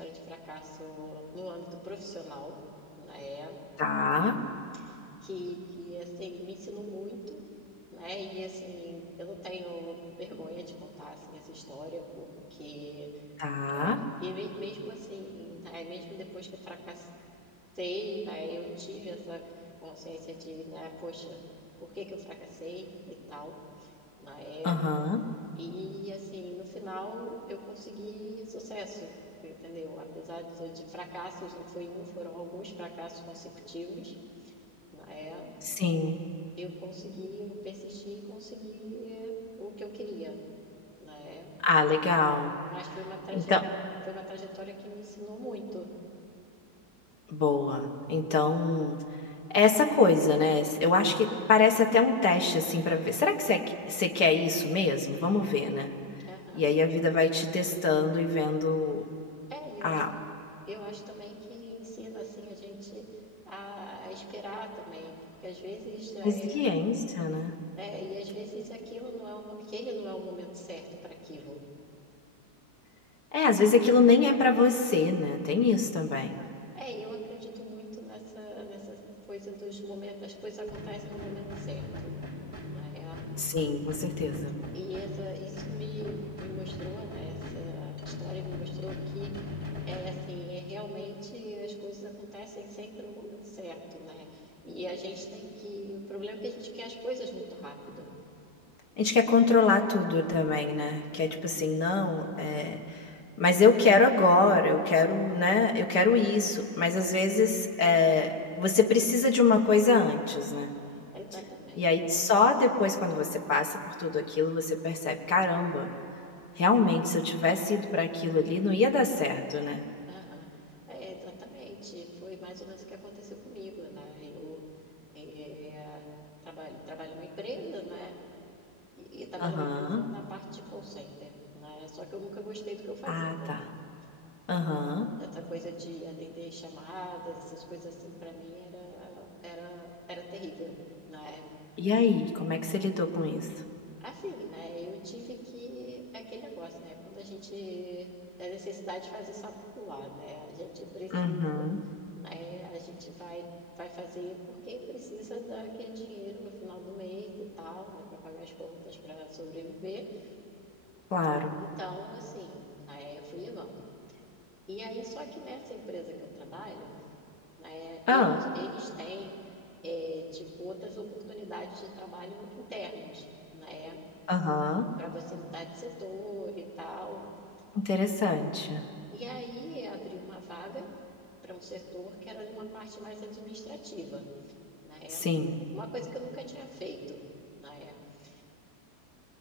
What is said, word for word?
de fracasso no âmbito profissional, né? Tá. Que, que assim, me ensinou muito, né? E assim, eu não tenho vergonha de contar assim, essa história, porque Tá. e me- mesmo assim, né? Mesmo depois que eu fracassei, né? Eu tive essa consciência de, né? Poxa, por que que eu fracassei e tal, né? Aham. E assim, no final eu consegui sucesso, entendeu? Apesar de, de fracassos, não foi um, foram alguns fracassos consecutivos, né? Sim. Eu consegui, eu persistir e consegui o que eu queria, né? Ah, legal. Mas foi uma traje... Então foi uma trajetória que me ensinou muito. Boa. Então, essa coisa, né, eu acho que parece até um teste, assim, pra ver, será que você q você quer isso mesmo? Vamos ver, né. E Aham. aí a vida vai te testando e vendo É, eu acho, ah, eu acho também que ensina assim a gente a, a esperar também, porque às vezes é, resiliência, né. é, e às vezes aquilo não é o, aquele não é o momento certo para aquilo. É, às vezes aquilo nem é pra você, né, tem isso também. É, eu acredito muito nessa, nessa coisa dos momentos, as coisas acontecem no momento certo, né? Sim, com certeza. E essa, isso me, me mostrou, né, essa história me mostrou que é assim, é realmente as coisas acontecem sempre no momento certo, né? E a gente tem que, o problema é que a gente quer as coisas muito rápido. A gente quer controlar tudo também, né, que é tipo assim: "Não, eh, mas eu quero agora, eu quero, né, eu quero isso", mas às vezes, eh, você precisa de uma coisa antes, né. E Exatamente. aí só depois quando você passa por tudo aquilo, você percebe: "Caramba, realmente se eu tivesse ido para aquilo ali não ia dar certo, né". Aham. É, exatamente. Foi mais ou menos o que aconteceu comigo, né? Eu eh, trabalho, trabalho numa empresa, né? E estava Aham. na parte de call center, né? Só que eu nunca gostei do que eu fazia. Ah, tá. Aham. Essa coisa de atender chamadas, essas coisas assim, para mim era, era, era terrível, né? E aí, como é que você lidou com isso? Assim, né? Eu tive que. É aquele negócio, né? Quando a gente. A necessidade faz o sapo pular, né? A gente precisa. Uhum. Né? A gente vai, vai fazer porque precisa daquele dinheiro no final do mês e tal, né? Para pagar as contas, para sobreviver. Claro. Então, assim, aí eu fui levando. E aí, só que nessa empresa que eu trabalho, né, eles, Ah. eles têm, é, tipo, outras oportunidades de trabalho internas, né, para Aham. você mudar de setor e tal. Interessante. E aí abriu uma vaga para um setor que era de uma parte mais administrativa, né, Sim. uma coisa que eu nunca tinha feito, né.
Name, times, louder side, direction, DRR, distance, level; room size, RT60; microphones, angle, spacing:
voice 1, 0.0-2.6 2.9-3.6 4.7-7.4 7.9-13.1 13.7-13.9 14.2-17.1 17.8-21.4 21.8-23.9 24.2-24.8 25.6-29.1 29.4-34.5 34.9-35.5 36.6-39.3 39.6-40.4 41.0-41.5 42.7-43.5 44.1-45.9 56.2-56.6 59.5-60.0 60.7-63.2 63.5-65.1 65.4-66.6 67.7-71.6 76.4-76.5 76.7-79.0 79.3-82.1 82.7-83.2 84.7-89.5 89.9-98.1 111.1-111.8 120.1-120.5 120.9-124.6 125.1-126.0 126.4-128.1 129.0-133.5 134.7-134.9 135.2-140.7 141.1-141.4 144.0-148.1 148.4-151.6 152.2-153.4 153.8-160.3 161.6-163.8 164.1-164.2 164.7-167.0 167.6-169.3 169.8-173.3 173.5-174.0 175.0-177.2 179.1-180.9 181.4-184.5 184.8-185.3 185.7-187.2 187.6-188.4, equal, ahead, -5 dB, 5.3 m, -42 dB
voice 2, 3.8-4.4 13.4-14.0 24.6-25.2 35.7-36.2 41.6-42.5 43.3-43.6 47.3-49.0 49.5-55.9 56.5-59.0 59.8-60.1 66.2-67.5 73.3-76.4 83.4-84.5 99.0-103.1 103.4-110.7 111.8-115.9 116.6-119.9 129.4-130.0 133.1-133.7 134.5-135.1 141.8-143.5 151.1-151.8 161.1-161.6 168.1-168.4 174.3-174.9 177.7-178.8 185.1-185.6, left 4 dB, 85° left, 2 dB, 2.3 m, -25 dB
sound 1, 80.7-90.8, left 3 dB, 30° right, 5.1 m, -39 dB
28.0 x 20.0 x 9.5 m, 2.9 s
omnidirectional pair, 1.7 m